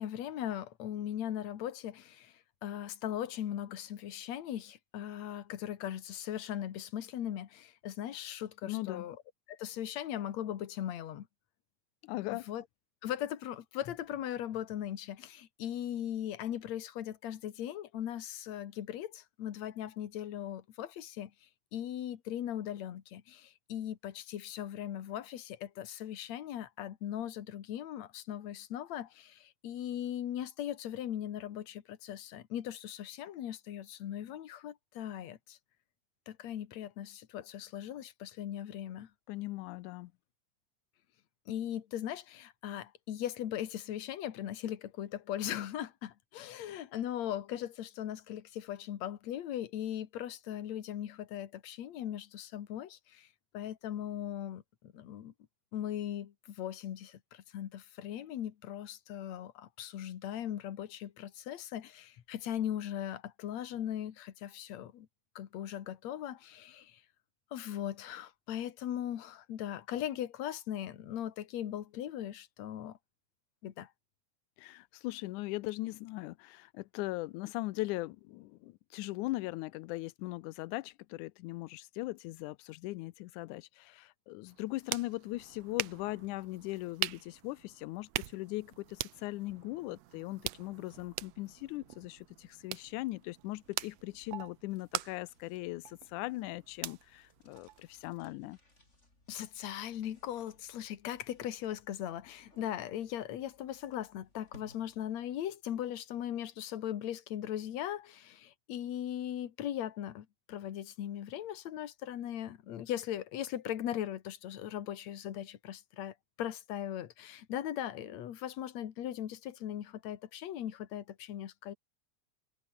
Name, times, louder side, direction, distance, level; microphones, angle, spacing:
voice 1, 0.0-2.3 2.6-9.2 9.5-11.3 12.3-12.6 13.0-21.3 21.7-35.6 36.3-39.1 41.5-53.3 53.5-55.3 55.7-65.1 65.4-67.0 67.5-73.0 73.6-73.9 99.3-121.7, left 11 dB, 60° left, 2.7 m, -39 dB
voice 2, 8.6-9.1 12.0-12.5 39.3-40.1 74.6-98.6, left 19 dB, 80° left, 2.0 m, -39 dB
sound 1, 84.5-98.2, right 15 dB, 70° right, 1.7 m, -43 dB
sound 2, 92.9-105.3, left 2 dB, 20° left, 6.3 m, -64 dB
omnidirectional pair, 3.8 m